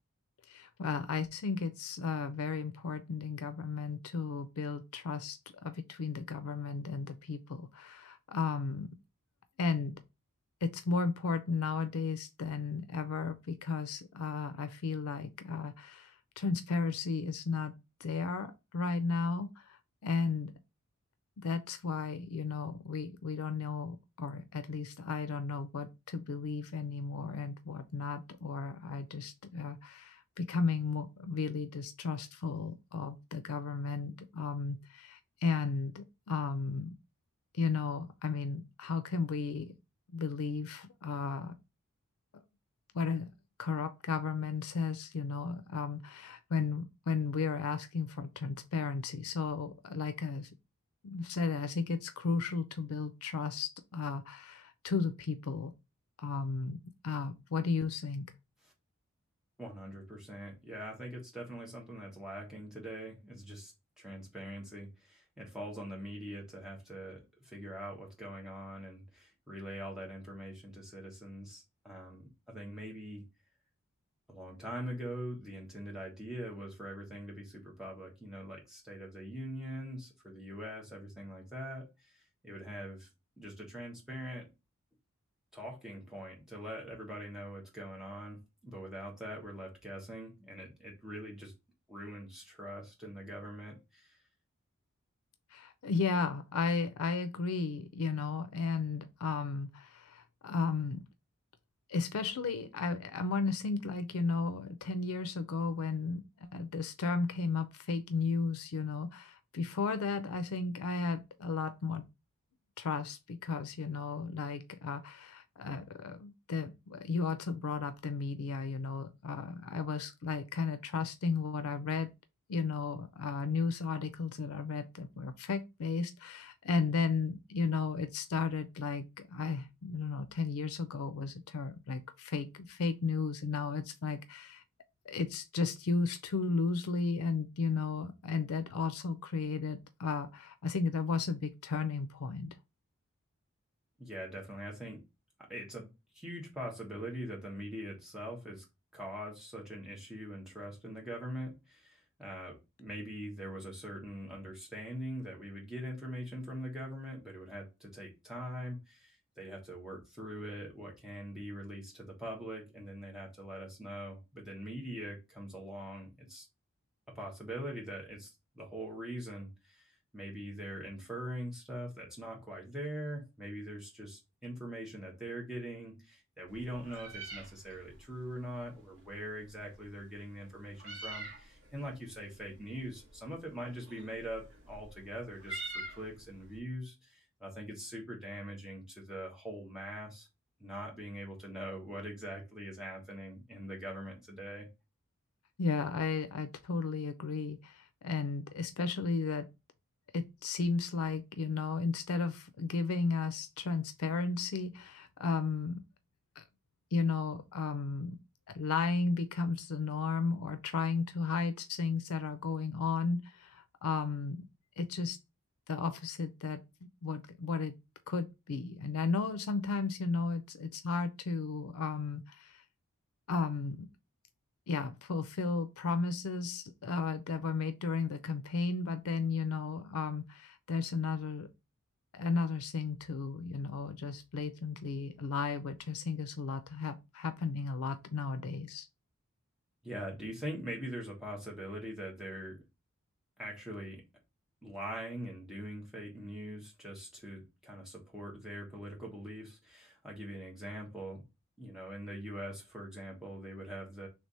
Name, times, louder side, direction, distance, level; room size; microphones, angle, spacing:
voice 1, 0.5-8.9 9.6-9.9 10.6-17.7 18.0-20.5 21.4-36.9 37.5-39.7 40.1-41.5 42.3-42.4 42.9-43.3 43.6-50.5 51.0-55.7 56.2-56.8 57.0-58.3 95.5-101.0 101.9-112.0 112.8-122.1 122.5-134.6 135.1-142.5 195.6-199.5 200.1-205.8 206.4-206.5 206.9-208.2 208.5-214.4 214.8-215.2 215.7-216.6 217.0-217.7 218.1-222.6 223.3-223.9 224.7-231.5 232.1-238.9, left 4 dB, 85° left, 0.5 m, -34 dB
voice 2, 59.6-73.3 74.3-83.1 83.4-84.5 85.5-91.5 91.9-94.2 144.0-145.0 145.5-145.9 146.1-148.6 148.9-166.5 167.1-169.8 170.1-190.3 190.6-194.7 239.8-242.6 243.4-244.0 244.6-251.2 251.6-254.1, equal, ahead, 1.3 m, -43 dB
Meow, 176.5-186.6, right 2 dB, 65° right, 1.3 m, -47 dB
3.3 x 3.3 x 4.0 m
head